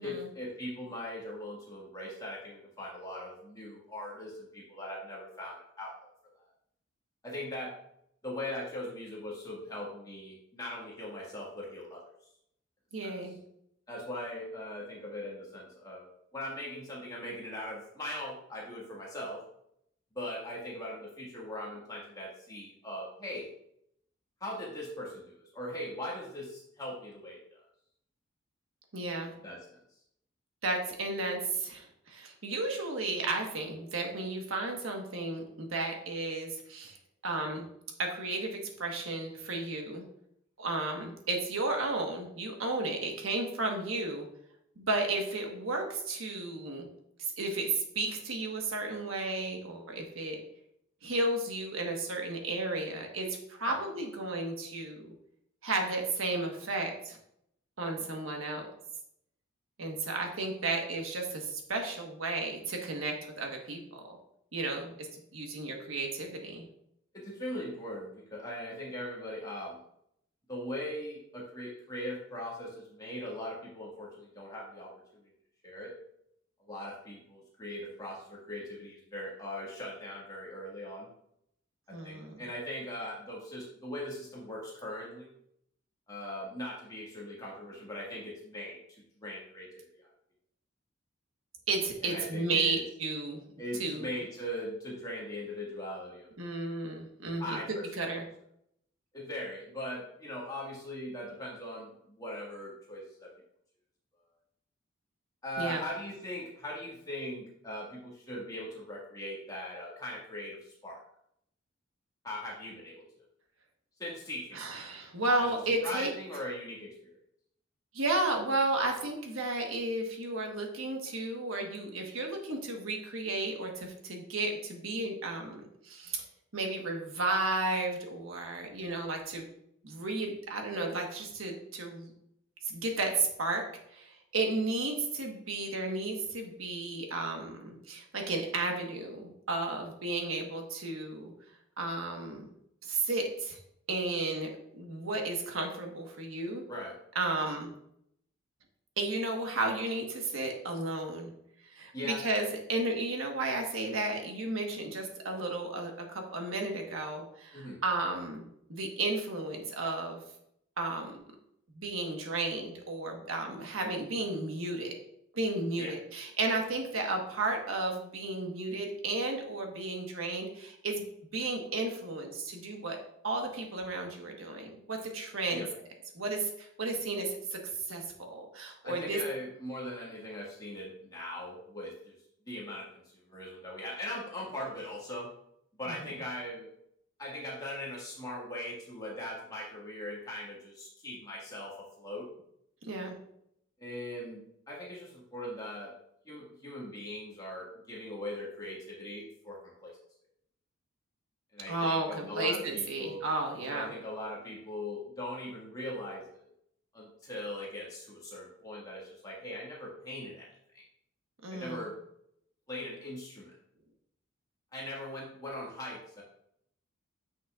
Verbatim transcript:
if Mhm. if people my age are willing to embrace that, I think we can find a lot of new artists and people that have never found an outlet for that. I think that the way I chose music was to help me not only heal myself, but heal others, in a Yay. sense. That's why, uh, I think of it in the sense of when I'm making something, I'm making it out of my own I do it for myself, but I think about in the future where I'm implanting that seed of, "Hey, how did this person do this?" Or, "Hey, why does this help me the way it does?" Yeah. In that sense. That's and that's usually, I think that when you find something that is, um, a creative expression for you, um, it's your own, you own it, it came from you, but if it works to s if it speaks to you a certain way or if it heals you in a certain area, it's Right. probably going to have that same effect on someone else. And so I think that is just a special way to connect with other people, you know, is using your creativity. It's extremely important becau I I think everybody, um the way a crea creative process is made, a lot of people unfortunately don't have the opportunity to share it. A lot of people's creative process or creativity is very uh, shut down very early on, I think. And Mm. I think, uh, the sys the way the system works currently, um, not to be extremely controversial, but I think it's made to drain creativity out of people. It's And I it's think made it's to it's to made to to drain the individuality of people. Mm, mhm, I cookie personally cutter. feel so. It vary, but, you know, obviously, that depends on whatever choices that people choose, but uh, Yeah. how do you think how do you think, uh, people should be able to recreate that, uh, kinda creative spark? How have you been able to? Since teaching. Is Well, it it take surprising or a unique experience? Yeah, well, I think that if you are looking to or you if you're looking to recreate or to f to get to be, um, maybe revived or, you know, like, to re I don't know, like, just to to r s get that spark, it needs to be there needs to be, um, like, an avenue of being able to, um, sit in what is comfortable for you, Right. um and you know how you need to sit? Alone. Yeah. Because and you know why I say that? You mentioned just a little a a coup a minute ago, Mhm. um, the influence of, um, being drained or, um, having being muted being Yeah. muted, and I think that a part of being muted and or being drained is being influenced to do what all the people around you are doing, what the trend Yeah. says, what is what is seen as successful, I or think this I more than anything, I've seen it now with just the amount of consumerism that we have, and I'm I'm part of it also, but I think Mhm. I've I think I've done it in a smart way to adapt my career and kinda just keep myself afloat. Yeah. And I think it's just important that hu human beings are giving away their creativity for complacency. And I think Oh, a a lot of complacency. people Oh, and I yeah. think a lot of people don't even realize it until it gets to a certain point that it's just like, "Hey, I never painted anything. I Mm. never played an instrument. I never went went on hikes, uh"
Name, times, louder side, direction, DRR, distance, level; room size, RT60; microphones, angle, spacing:
voice 1, 0.0-5.9 6.3-6.4 7.2-7.7 8.2-12.1 13.9-19.4 20.1-23.5 24.4-27.6 29.4-29.8 53.7-53.8 67.1-69.8 70.5-75.2 75.6-75.9 76.6-81.1 82.0-85.3 86.1-88.8 89.2-90.1 92.0-92.8 93.6-96.5 97.4-97.8 99.1-103.3 105.4-111.0 112.2-113.0 114.0-114.7 115.4-117.2 146.7-146.9 151.9-152.2 157.5-157.8 165.8-165.9 175.5-175.7 178.8-182.2 182.5-183.0 183.3-185.3 185.8-186.7 187.2-192.3 193.8-194.4 194.7-195.9 196.3-199.9 201.5-203.2 203.7-206.4 206.9-210.5 210.7-210.8 211.5-212.0 212.7-213.5 214.7-216.2, left 1 dB, 20° left, -4 dB, 1.9 m, -40 dB
voice 2, 12.9-13.4 28.9-29.3 30.6-37.0 37.2-37.7 38.0-40.0 40.6-44.3 44.8-46.9 47.2-50.4 51.0-55.1 55.6-57.2 57.8-58.7 59.8-64.2 64.5-66.7 81.9-82.4 91.7-93.4 93.8-94.1 96.4-97.6 98.0-98.2 105.6-105.8 114.5-116.1 117.9-126.2 126.5-129.5 129.8-132.1 132.6-141.3 141.8-142.4 142.8-143.6 143.9-146.6 147.1-147.7 149.0-151.3 151.7-160.2 160.8-161.2 161.7-164.9 165.3-171.0 171.3-173.0 173.2-175.6 176.1-179.2 185.9-186.0 192.8-193.2 201.7-203.9 211.4-211.8, right 2 dB, 90° right, 2 dB, 1.4 m, -33 dB
9.1 x 6.2 x 2.5 m, 0.73 s
head